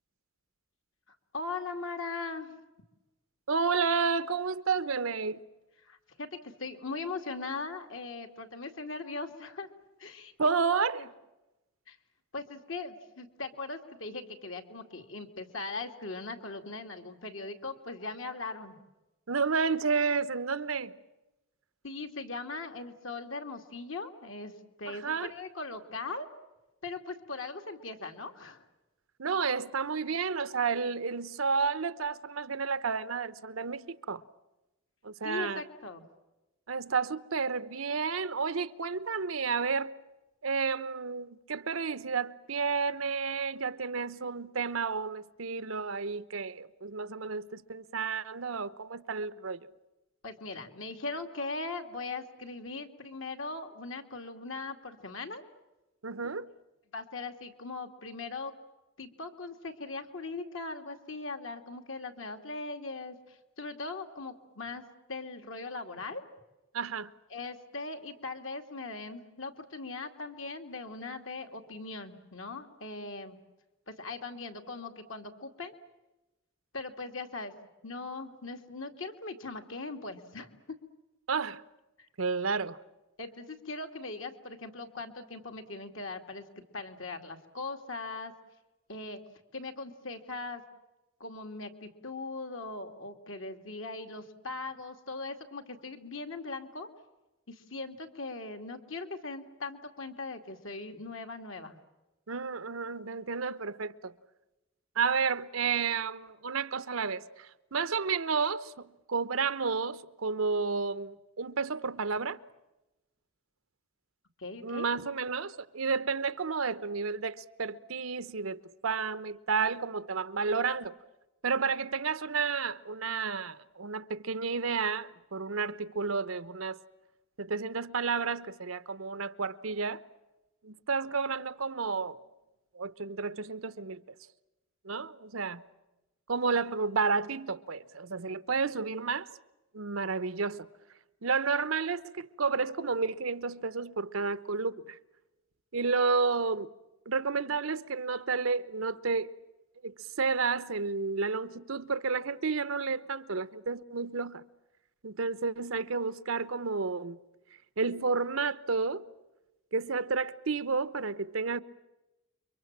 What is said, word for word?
Hola Mara, Hola, ¿cómo estás, Vianey? fíjate que estoy muy emocionada, eh, pero también estoy nerviosa. Y ¿Por? pues es que, ¿te acuerdas que te dije que quería como que empezar a escribir una columna en algún periódico? Pues ya me hablaron. No manches, ¿en dónde? Sí, se llama El Sol de Hermosillo, este es un Ajá. periódico local, pero pues por algo se empieza, ¿no? No, está muy bien. O sea, el, el sol de todas formas viene en la cadena del Sol de México. O Sí, sea, exacto. está súper bien. Oye, cuéntame, a ver, em, ¿qué periodicidad tiene? ¿Ya tienes un tema o un estilo ahí que pues más o menos estés pensando? ¿Cómo está el rollo? Pues mira, me dijeron que voy a escribir primero una columna por semana. Ujú. Va a ser así como primero tipo consejería jurídica, algo así, hablar como que de las nuevas leyes, sobre todo como más del rollo laboral. Ajá. Este, y tal vez me den la oportunidad también de una de opinión, ¿no? Eh, pues ahí van viendo como que cuando ocupen, pero pues ya sabes, no, no es, no quiero que me chamaqueen, pues. Ah, claro. Entonces quiero que me digas, por ejemplo, cuánto tiempo me tienen que dar para, escri- para entregar las cosas, eh, qué me aconsejas como mi actitud o, o que les diga ahí los pagos, todo eso, como que estoy bien en blanco y siento que no quiero que se den tanto cuenta de que soy nueva, nueva. Mm, mm, te entiendo perfecto. A ver, eh, una cosa a la vez. Más o menos cobramos como un peso por palabra, ¿Ok? ¿Ok? más o menos, y depende como de tu nivel de expertise y de tu fama y tal, como te van valorando. Pero para que tengas una, una, una pequeña idea, por un artículo de unas setecientas palabras, que sería como una cuartilla, estás cobrando como ocho, entre ochocientos y mil pesos, ¿no? O sea, como la baratito, pues. O sea, si le puedes subir más, maravilloso. Lo normal es que cobres como mil quinientos pesos por cada columna. Y lo recomendable es que no te, le- no te excedas en la longitud porque la gente ya no lee tanto, la gente es muy floja. Entonces hay que buscar como el formato que sea atractivo para que tenga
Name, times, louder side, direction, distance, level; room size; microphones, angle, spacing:
voice 1, 1.3-2.6 5.8-9.7 10.0-10.5 10.9-11.1 11.9-12.0 12.3-18.8 21.8-26.3 26.8-28.6 35.2-36.0 50.2-55.4 56.9-58.6 59.0-66.2 67.3-73.4 73.9-75.7 76.7-77.5 77.8-80.5 83.2-88.3 88.9-89.2 89.5-90.6 91.2-96.9 97.5-101.8 114.4-114.9, left 3 dB, 70° left, 2.4 m, -40 dB
voice 2, 3.5-5.4 10.4-11.1 19.3-21.0 24.9-25.3 29.2-34.2 35.0-35.6 36.7-39.9 40.4-49.7 56.0-56.5 66.7-67.1 81.3-81.6 82.2-82.8 102.3-104.1 105.0-112.4 114.6-121.0 121.4-126.8 127.4-130.0 130.6-132.2 132.7-134.0 134.8-135.6 136.3-139.3 139.7-140.7 141.2-145.0 145.7-146.7 147.1-149.3 149.8-154.4 155.0-157.2 157.8-159.0 159.7-161.6, right 5 dB, 90° right, 0.9 m, -31 dB
30.0 x 24.0 x 7.4 m
head